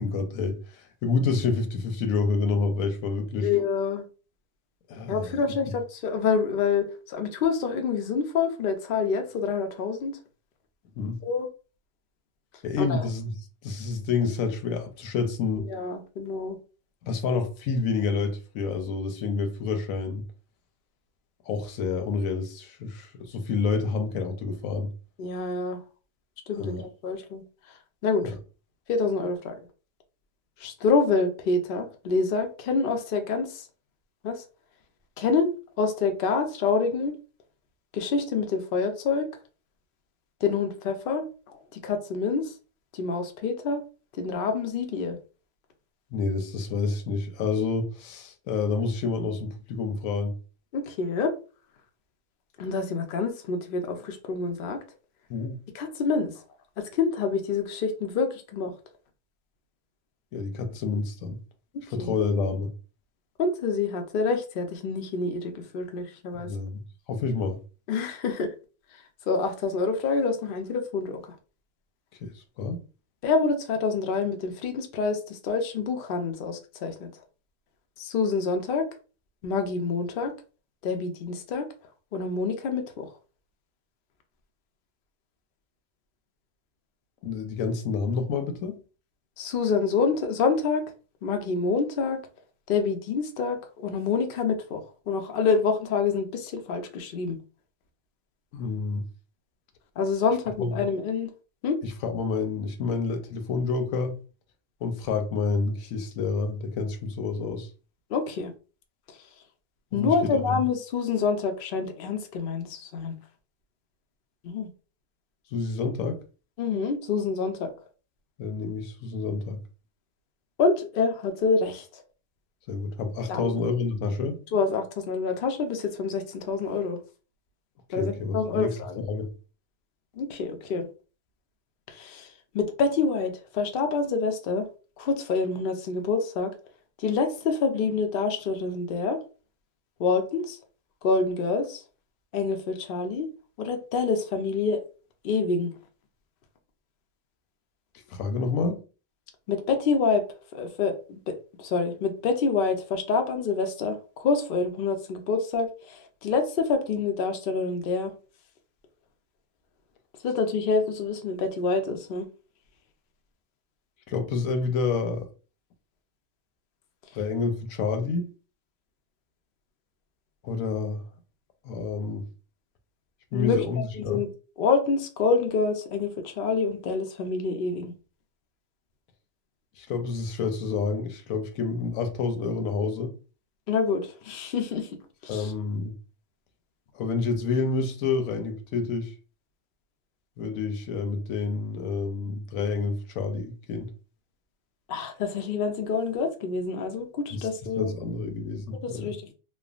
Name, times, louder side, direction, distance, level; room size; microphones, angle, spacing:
voice 1, 0.0-3.5 4.9-5.4 11.0-11.2 12.6-13.3 13.6-15.7 17.0-20.2 21.5-24.9 26.6-26.8 28.2-28.3 46.1-50.4 55.3-55.6 60.3-61.4 61.9-62.7 66.3-66.8 67.1-67.6 72.2-72.8 87.2-88.8 98.5-99.0 100.6-100.9 101.8-104.1 104.8-107.7 109.9-110.6 115.5-116.2 118.4-119.6 122.7-124.4 127.9-129.3 148.1-148.8 164.1-165.3 167.1-168.3 170.4-171.0 171.6-172.3 173.3-174.2 179.8-183.1 185.3-185.9 186.9-189.1 190.4-193.9 197.3-197.5 197.8-199.1, left 4 dB, 85° left, 1.0 m, -28 dB
voice 2, 3.4-4.0 5.1-10.2 11.2-11.5 12.8-13.0 15.7-16.6 25.2-25.8 26.5-27.4 28.0-28.3 28.9-29.6 30.6-33.7 34.2-34.4 35.2-37.2 37.9-39.3 40.4-41.6 41.8-42.5 42.9-43.8 44.2-45.2 50.7-51.3 52.6-54.8 55.7-56.3 56.8-58.7 62.0-62.1 63.4-66.5 67.9-68.5 69.3-71.2 73.2-77.1 78.0-78.9 79.4-80.3 80.8-81.7 82.1-83.1 89.4-90.8 91.2-92.2 92.7-94.8 95.1-97.4 100.0-101.3 101.6-101.8 108.1-108.5 109.9-113.1 114.4-114.7 116.6-117.7 120.6-122.0 123.3-123.5 124.5-127.0 127.9-129.0 130.2-130.9 131.9-132.3 132.5-134.7 135.0-136.5 137.0-139.2 140.0-140.6 141.0-141.8 142.3-143.3 143.6-144.8 145.2-145.7 149.5-150.3 150.5-158.1 160.2-162.3 173.3-174.3 174.6-177.9 183.7-184.9 185.2-185.5 194.9-197.9 198.8-199.3, left 4 dB, 60° left, 0.6 m, -27 dB
3.3 x 2.1 x 2.4 m
omnidirectional pair, 1.4 m